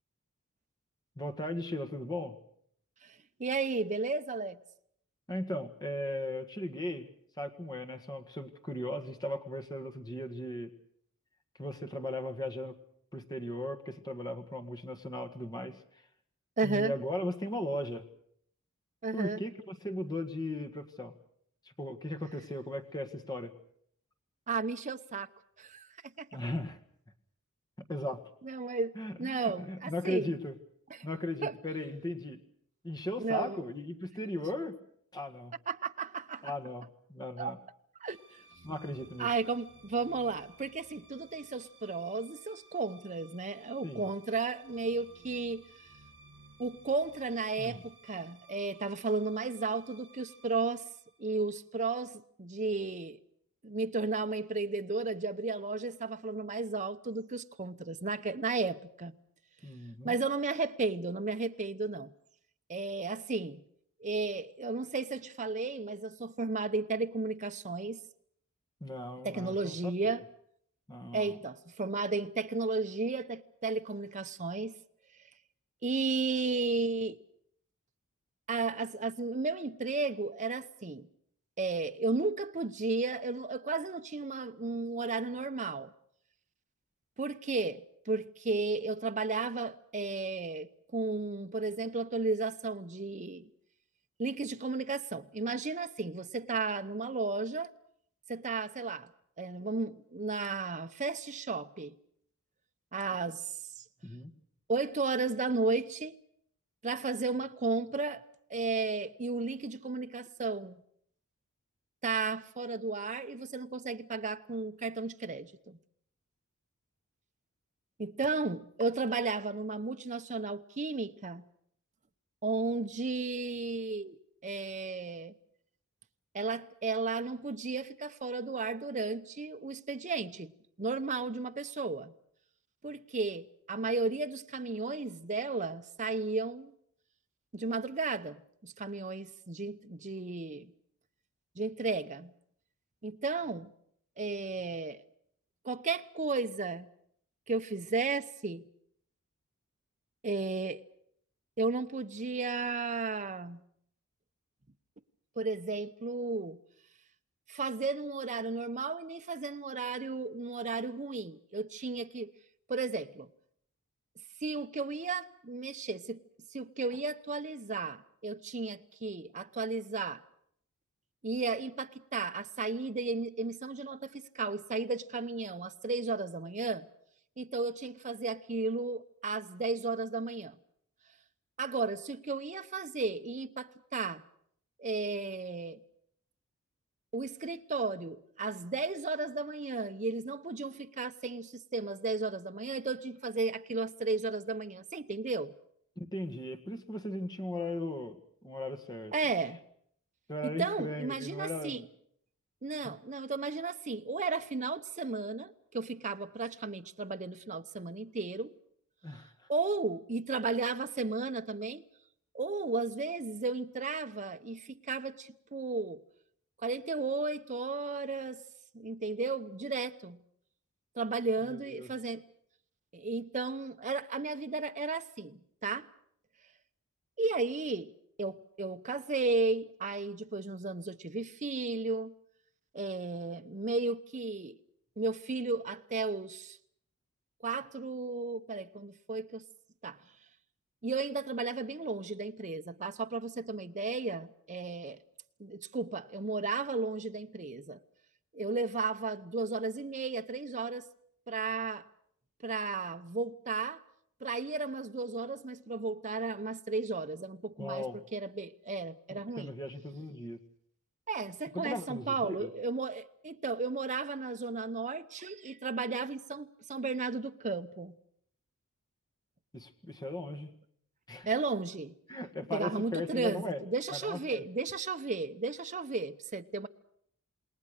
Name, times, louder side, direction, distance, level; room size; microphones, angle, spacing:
voice 1, 1.2-2.4 5.3-7.1 7.4-10.7 11.6-12.8 13.1-15.8 16.6-18.1 19.1-21.1 21.7-23.5 26.3-26.8 27.9-28.2 29.0-30.5 31.0-32.4 32.8-34.8 35.1-35.5 36.4-37.6 38.6-39.3 43.8-44.0 47.6-47.8 59.6-60.2 68.8-69.8 70.9-71.4 104.0-104.3 196.0-198.2 198.4-199.1 200.3-201.9 202.8-202.9 209.0-209.3 221.5-221.9 257.6-258.0 259.1-260.4 261.5-262.5 269.5-270.5 271.1-271.3 272.1-273.6 273.9-274.4, left 1 dB, 20° left, 1.8 m, -37 dB
voice 2, 3.0-4.6 16.6-16.9 19.0-19.4 24.5-25.3 25.6-26.3 28.4-28.9 29.2-30.3 30.9-31.1 31.4-31.5 33.2-33.6 35.7-36.5 37.4-37.5 38.0-38.2 39.2-45.6 46.6-50.8 51.2-53.2 53.6-59.1 60.0-62.1 62.7-63.6 64.0-68.0 69.2-70.2 71.1-74.7 75.8-77.2 78.5-81.1 81.6-85.9 87.2-93.5 94.2-97.7 98.3-99.1 99.4-101.9 102.9-103.4 103.8-103.9 104.7-106.2 106.8-108.2 108.5-110.8 112.0-115.8 118.0-121.5 122.4-125.3 126.3-130.5 130.8-132.1 132.8-136.7 137.5-140.7 141.6-142.3 143.0-143.7 144.2-145.0 145.6-146.9 147.5-148.6 150.2-150.8 151.6-153.6 155.4-156.6 157.5-162.3 162.7-163.3 164.4-166.2 166.5-170.2 171.2-176.9 177.4-180.6 181.6-184.2 184.8-185.8 187.1-195.5 199.1-199.6 200.4-201.8 202.6-208.5 209.5-211.8 212.3-216.0 216.6-218.4 218.7-220.2 220.9-222.2 222.9-225.9 227.2-227.9 228.2-232.1 232.7-234.6 235.0-236.6 237.4-239.4 239.8-240.0 240.8-245.0 245.4-247.8 248.3-250.8 251.3-251.9 252.4-253.8 254.2-259.5 261.1-268.0 271.2-271.9 272.5-276.7, right 3 dB, 35° right, 0.9 m, -34 dB
sound 1, 38.1-51.7, right 3 dB, 55° right, 7.9 m, -59 dB
28.0 x 20.0 x 6.6 m
head